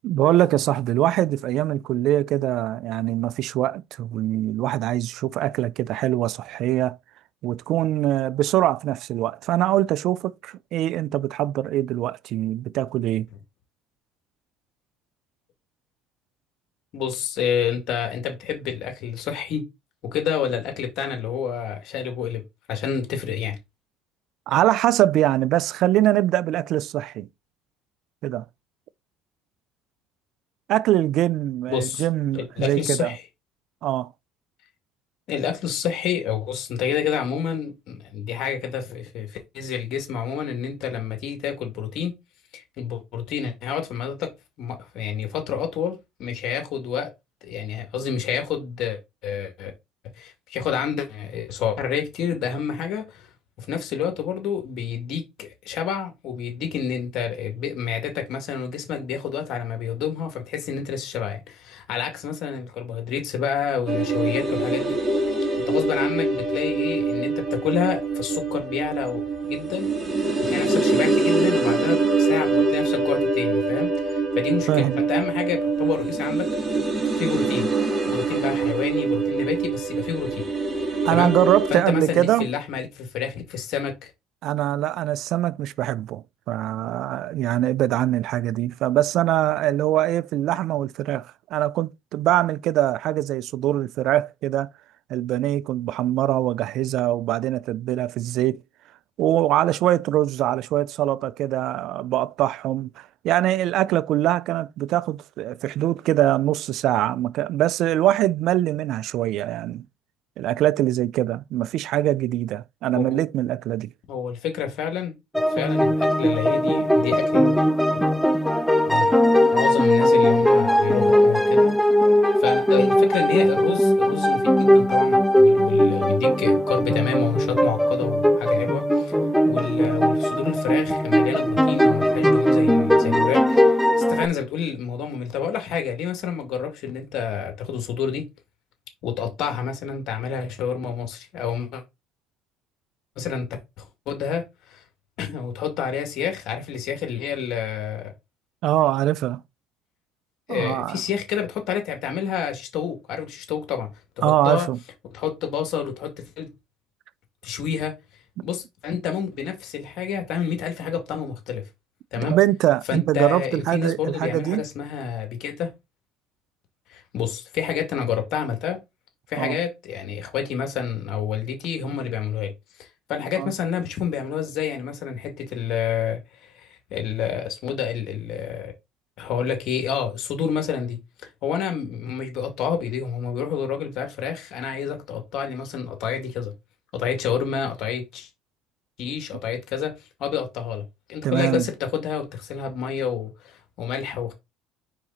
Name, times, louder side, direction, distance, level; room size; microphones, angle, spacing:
voice 1, 0.0-7.0 7.4-13.3 24.5-27.3 28.2-28.4 30.7-33.1 33.8-34.1 74.7-75.0 81.0-82.5 84.4-94.7 95.1-98.6 99.2-109.8 110.4-113.9 148.6-149.4 150.5-151.0 154.2-154.8 162.2-164.6 169.4-169.6 173.4-173.5 191.2-191.7, right 13 dB, 65° right, 0.4 m, -23 dB
voice 2, 16.9-19.6 20.1-22.4 22.7-23.6 31.7-32.1 32.3-33.2 35.3-42.1 42.5-44.3 44.6-47.1 47.4-49.7 50.2-53.3 53.6-65.0 65.6-76.5 77.2-77.7 78.1-80.4 81.1-81.3 81.7-84.1 112.9-113.2 114.1-115.1 115.5-117.6 117.9-118.1 118.9-119.1 119.5-121.7 122.4-129.2 129.5-133.8 134.1-138.3 139.0-141.8 143.2-144.4 144.7-144.8 145.2-148.1 150.5-153.9 154.2-154.7 155.1-156.5 157.4-157.9 158.4-161.6 162.1-162.4 162.9-165.7 166.9-168.8 169.3-172.5 172.8-178.7 179.2-181.0 181.4-186.5 186.9-188.3 189.0-189.9 190.2-190.8 191.1-194.3, left 8 dB, 65° left, 2.3 m, -28 dB
sound 1, 63.9-81.7, right 3 dB, 25° right, 2.7 m, -24 dB
sound 2, 115.3-134.3, equal, ahead, 0.7 m, -19 dB
4.9 x 4.6 x 4.1 m
supercardioid pair, 80°, 0 cm